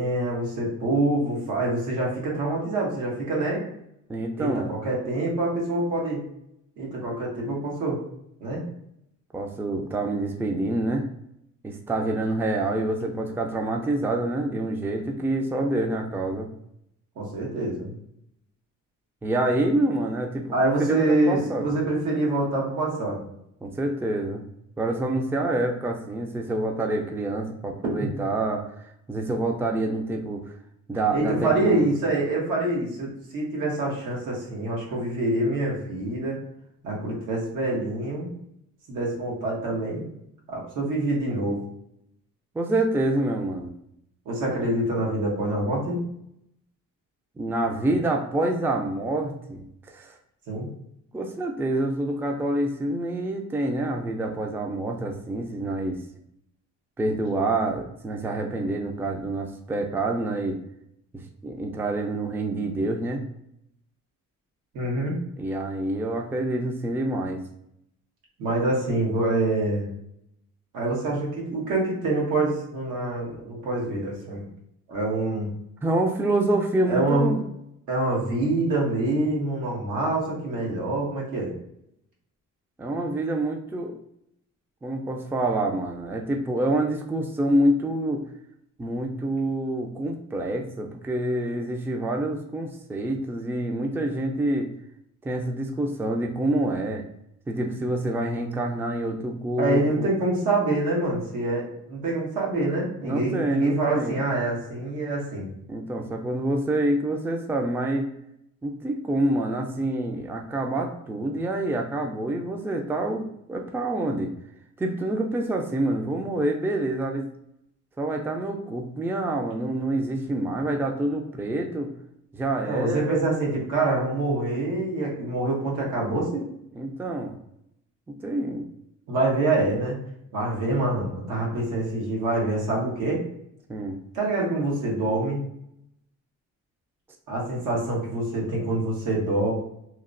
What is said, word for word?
você, povo, aí você já fica traumatizado, você já fica, né? Eita, Então, qualquer tempo a pessoa pode. Eita, qualquer tempo eu posso, né? posso estar me despedindo, né? Isso tá virando real e você pode ficar traumatizado, né? De um jeito que só Deus na causa. Com certeza. E aí, meu mano, é tipo, Aí preferir voltar pro você, passado. você preferia voltar pro passado. Com certeza. Agora eu só não sei a época, assim, não sei se eu voltaria criança pra aproveitar, não sei se eu voltaria no tempo da, Eita, da eu faria tecnologia. isso, é, eu faria isso. Se tivesse a chance assim, eu acho que eu viveria minha vida. Aí quando eu tivesse velhinho, se desse vontade também, a pessoa vivia de novo. Com certeza, meu mano. Você acredita na vida após a morte? Na vida após a morte, Sim. com certeza, eu sou do catolicismo e tem, né? A vida após a morte, assim, se nós perdoar, se nós se arrepender no caso dos nossos pecados, nós entraremos no reino de Deus, né? Uhum. E aí eu acredito sim demais. Mas assim, vo- é... aí você acha que o que é que tem no pós, na, no pós-vida, assim? É um, É uma filosofia é uma, muito. é uma vida mesmo, normal, só que melhor, como é que é? É uma vida muito. Como posso falar, mano? É tipo, é uma discussão muito, muito complexa, porque existem vários conceitos e muita gente tem essa discussão de como é. Se, tipo, se você vai reencarnar em outro Aí não tem corpo. como saber, né, mano? Se é, não tem como saber, né? Não Ninguém, tem, ninguém não fala assim, tem. ah, é assim e é assim. Então, só quando você ir que você sabe, mas não tem como, mano, assim, acabar tudo e aí, acabou e você tá, vai pra onde? Tipo, tu nunca pensou assim, mano, vou morrer, beleza, ali só vai estar meu corpo, minha alma, não, não existe mais, vai dar tudo preto, já Então você era. pensa assim, tipo, cara, eu vou morrer e aqui- morreu, o ponto e acabou-se? Então, não tem, Vai ver aí, né? Vai ver, mano. Eu tava pensando esses dias, vai ver, sabe o quê? sim, Tá ligado quando você dorme? A sensação que você tem quando você dorme.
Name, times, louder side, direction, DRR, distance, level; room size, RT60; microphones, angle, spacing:
voice 1, 0.0-3.6 4.4-6.2 6.8-8.0 8.4-8.6 17.2-17.9 20.5-23.2 28.0-28.1 31.1-36.4 36.8-38.3 38.9-40.0 40.5-41.6 44.3-46.0 50.5-50.7 64.7-65.2 68.4-69.9 70.7-74.5 74.9-75.5 76.9-77.3 77.9-81.5 99.6-105.5 122.6-126.4 129.1-130.0 130.3-133.2 134.1-135.4 137.3-139.5, right 2 dB, 85° right, -3 dB, 1.1 m, -26 dB
voice 2, 4.1-4.7 9.3-11.1 11.6-16.5 19.2-21.7 23.6-24.4 24.8-28.7 29.1-30.5 30.9-31.9 42.5-43.7 47.4-50.2 51.1-56.0 57.0-60.6 61.4-63.2 65.4-67.4 75.8-77.4 82.8-83.9 84.8-88.2 88.8-94.7 95.2-97.0 97.5-100.1 103.0-104.2 105.7-108.0 108.6-114.3 114.8-117.3 118.0-121.9 122.3-123.2 126.7-127.4 128.2-128.7 133.7-134.0, right 1 dB, 5° right, 3 dB, 0.3 m, -27 dB
3.0 x 2.0 x 2.4 m, 0.76 s
cardioid pair, 90°, 30 cm